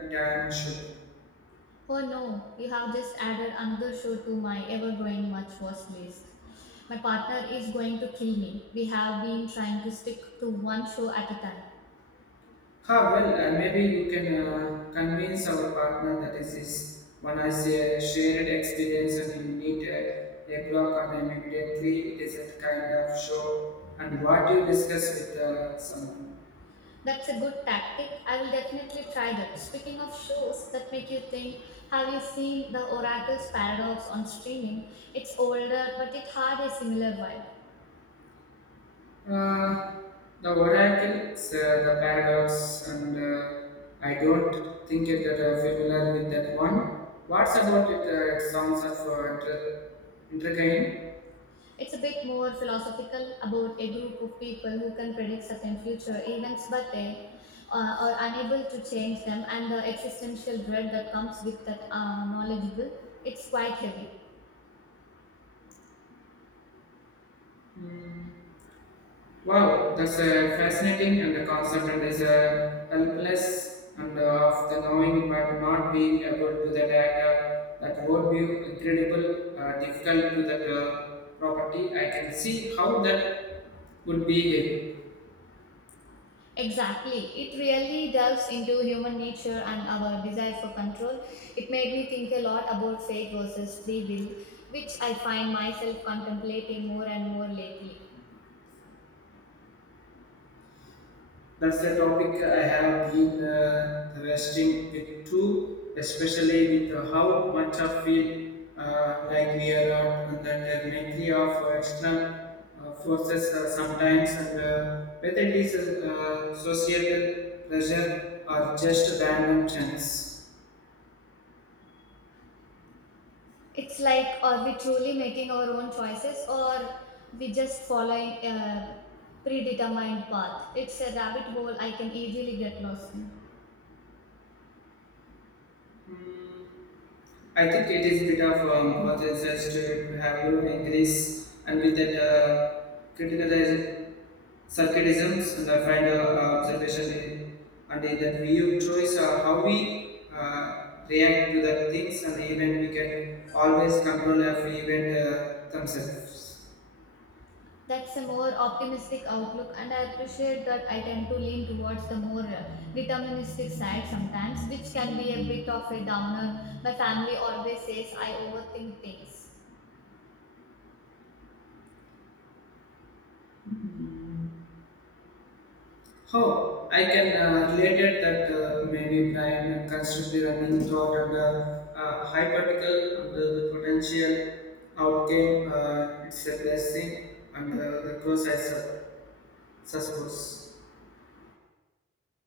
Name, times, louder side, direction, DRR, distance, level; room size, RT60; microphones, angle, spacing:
voice 1, 0.1-0.8 12.9-16.8 17.2-20.0 20.5-23.5 24.0-26.2 39.3-39.8 40.4-43.5 44.0-44.5 44.9-46.8 47.3-49.6 50.3-50.9 67.8-68.3 69.4-72.6 72.9-73.6 74.0-77.4 77.8-80.9 81.4-83.3 84.1-84.7 101.6-105.0 105.3-105.6 105.9-108.3 108.8-112.2 112.8-114.9 115.2-117.3 117.7-118.1 118.5-120.2 136.1-136.6 137.5-141.3 141.7-142.6 143.2-143.8 144.7-147.3 147.9-149.9 150.3-150.7 151.1-153.2 153.5-155.4 155.7-156.1 156.4-156.5 173.7-174.5 176.3-176.6 176.9-181.6 181.9-184.4 185.0-187.1 187.5-188.8 189.9-190.5, left 2 dB, 70° left, -3 dB, 3.3 m, -26 dB
voice 2, 1.9-6.2 6.5-11.7 24.0-24.2 26.8-37.4 51.6-62.9 63.2-64.1 83.7-83.9 86.1-86.2 86.6-97.9 123.7-128.9 129.4-133.3 152.3-152.4 153.5-153.6 157.9-169.3, left 3 dB, 55° left, 3 dB, 1.7 m, -31 dB
24.0 x 22.0 x 5.3 m, 1.2 s
head